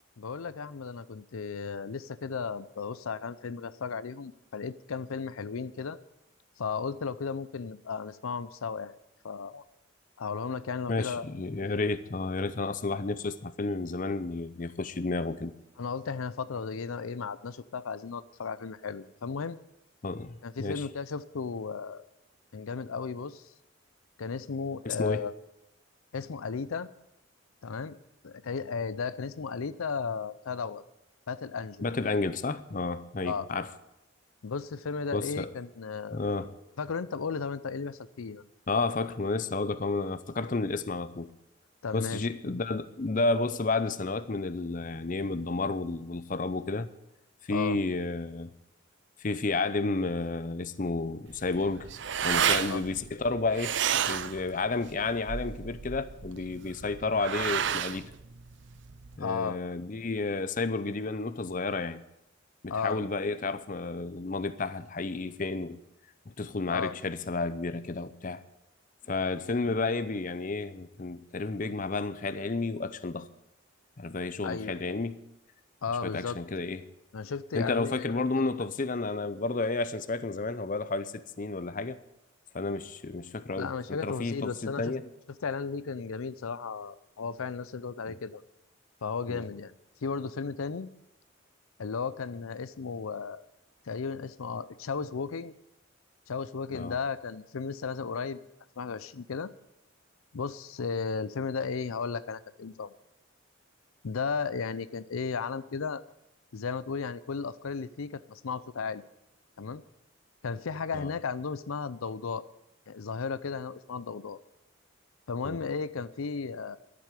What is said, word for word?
بقول لك يا احمد، انا كنت لسه كده ببص على كام فيلم كده اتفرج عليهم، فلقيت كام فيلم حلوين كده. فقلت لو كده ممكن نبقى نسمعهم سوا يعني. فهقولهم لك يعني لو ماشي. كده. يا ريت اه يا ريت انا اصلا الواحد نفسه يسمع فيلم من زمان ي- يخش دماغه كده. انا قلت احنا فتره لو جينا ايه ما قعدناش وبتاع، فعايزين نقعد نتفرج على فيلم حلو. فالمهم اه كان في فيلم كده ماشي. شفته، آه، كان جامد قوي. بص، كان اسمه اسمه ايه؟ آه اسمه اليتا. تمام. كان آه، ده كان اسمه اليتا بتاع دوت باتل انجل. باتل انجل، صح؟ اه ايوه اه. عارفه. بص الفيلم ده بص ايه كان، آه، اه فاكر انت؟ بقول لي طب انت ايه اللي بيحصل فيه يعني؟ اه فاكره. انا لسه هقول لك أهو، انا افتكرته من الاسم على طول. طب بص ماشي. جي ده ده بص بعد سنوات من ال يعني ايه من الدمار وال- والخراب وكده. في اه. آه، في في عالم آه، اسمه سايبورج. يعني كان اه. بيسيطروا بقى ايه، عالم يعني عالم كبير كده وبي- بيسيطروا عليه اسمه أليتا. اه. آه، دي آه، سايبورج دي بنوتة صغيرة يعني. بتحاول اه. بقى ايه تعرف آه، الماضي بتاعها الحقيقي فين. وبتدخل معارك اه. شرسة بقى كبيرة كده وبتاع. فالفيلم بقى ايه بي- يعني ايه كان تقريبا بيجمع بقى من خيال علمي واكشن ضخم. عارف بقى ايه شغل ايوه. خيال علمي اه وشوية اكشن كده بالظبط. ايه. انا شفت انت لو اعلان فاكر اعلان برضو منه الفيلم. تفاصيل، انا انا برضو ايه عشان سمعته من زمان، هو بقى له حوالي ست سنين ولا حاجة. فانا مش مش فاكره لا انا قوي. مش فاكر انت لو في تفاصيل، بس تفاصيل انا شفت تانية. شفت اعلان ليه كان جميل صراحه. هو فعلا نفس اللي قلت عليه كده. فهو جامد يعني. في برضه فيلم تاني اللي هو كان اسمه، آه، تقريبا اسمه اه تشاوس ووكينج. تشاوس ووكينج اه ده كان فيلم لسه نازل قريب ألفين وواحد وعشرين كده. بص، آه، الفيلم ده ايه هقول لك انا كان ايه نظامه. ده يعني كان ايه عالم كده، زي ما تقول يعني كل الافكار اللي فيه كانت مسموعه بصوت عالي. تمام. كان في حاجه هناك اه عندهم اسمها الضوضاء، يعني ظاهره كده هناك اسمها الضوضاء. فالمهم ايه كان في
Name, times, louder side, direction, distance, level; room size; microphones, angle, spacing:
voice 1, 0.2-6.0 6.6-8.9 9.2-9.6 10.2-11.2 15.8-19.6 20.4-22.0 22.5-23.5 24.2-25.3 26.1-26.9 27.6-28.0 28.2-30.8 31.3-31.8 33.2-33.5 34.4-36.2 36.8-38.4 41.8-42.2 47.5-47.8 52.7-52.8 59.2-59.6 62.7-63.0 66.7-66.9 74.4-75.0 75.8-76.4 77.1-78.7 83.6-84.9 85.4-88.4 89.0-89.8 90.0-90.9 91.8-93.4 93.9-95.5 96.3-98.4 98.8-99.5 100.3-102.9 104.0-106.0 106.5-109.0 109.6-109.8 110.4-112.5 112.9-114.4 115.3-116.8, left 5 dB, 85° left, 0.6 m, -35 dB
voice 2, 10.9-15.5 20.0-20.8 24.8-25.2 31.8-33.7 35.1-35.5 36.1-36.6 38.7-41.3 41.9-46.9 47.4-48.5 49.2-51.9 52.2-53.8 54.1-58.1 59.2-62.0 62.6-65.8 66.3-68.4 69.1-73.3 74.0-75.2 76.0-76.8 77.5-82.0 82.5-85.0 88.1-88.2 89.3-89.4 96.7-97.0 110.9-111.1 115.4-115.6, left 3 dB, 40° left, 0.6 m, -31 dB
sound 1, 51.3-59.2, right 8 dB, 55° right, 0.5 m, -31 dB
12.5 x 7.7 x 9.2 m
head